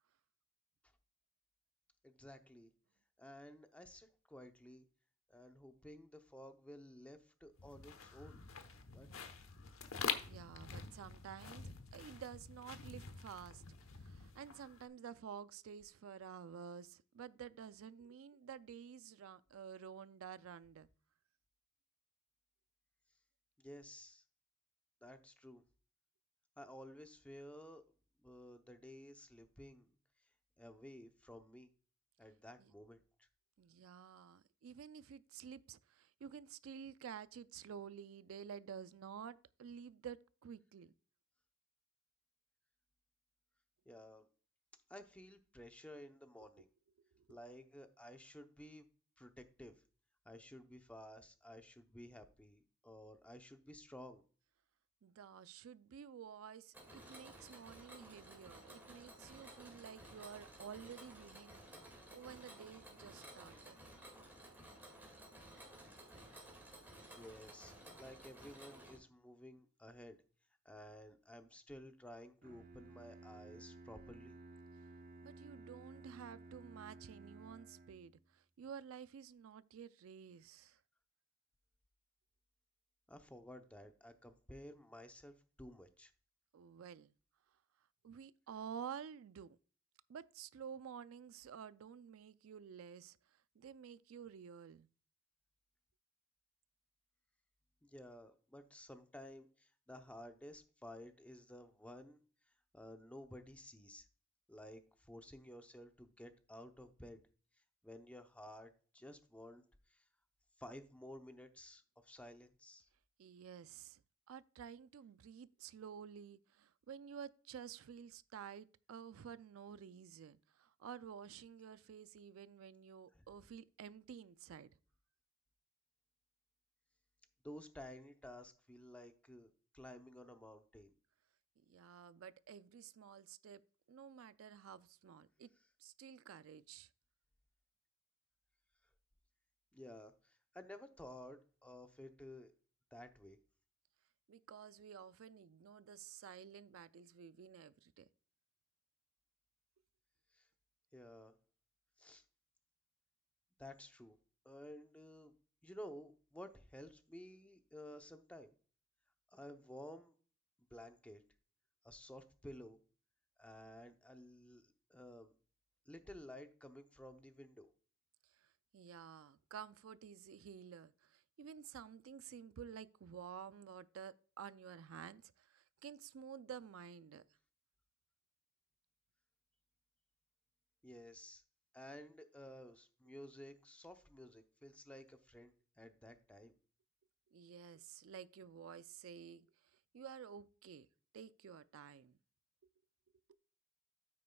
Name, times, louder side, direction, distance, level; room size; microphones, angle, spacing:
voice 1, 2.0-2.7 3.2-4.9 5.3-8.4 8.9-9.1 9.4-9.5 23.6-24.2 25.0-25.6 26.6-27.8 28.2-29.9 30.6-31.7 32.2-33.3 43.9-44.3 44.9-46.7 47.3-48.9 49.2-49.7 50.2-54.2 67.2-70.2 70.6-74.4 83.1-86.1 97.8-102.2 102.7-104.0 104.5-107.2 107.8-110.0 110.6-112.9 123.1-123.2 127.4-130.9 139.7-142.5 142.9-143.4 150.3-150.5 150.9-151.3 152.0-152.2 153.6-154.2 154.4-155.3 155.6-158.5 159.3-160.1 160.7-161.2 161.8-162.8 163.4-165.3 165.9-167.7 180.8-181.4 181.7-186.5, left 1 dB, 5° left, 0.7 m, -54 dB
sound 1, 7.6-14.9, left 6 dB, 85° left, 1.0 m, -46 dB
voice 2, 10.3-13.6 13.9-20.9 32.6-32.7 33.6-40.9 47.1-47.4 55.0-63.8 75.2-80.8 86.5-87.1 88.0-89.6 90.1-93.2 93.6-94.9 113.2-114.0 114.3-124.7 131.7-133.6 133.9-135.5 135.8-136.9 144.3-148.1 168.4-168.5 168.7-177.2 187.3-189.5 189.9-190.9 191.1-192.2, right 7 dB, 85° right, 0.4 m, -52 dB
Mechanisms, 56.7-69.0, right 1 dB, 10° right, 2.1 m, -56 dB
Bowed string instrument, 72.4-78.3, right 3 dB, 45° right, 0.9 m, -56 dB
9.4 x 8.5 x 2.3 m
head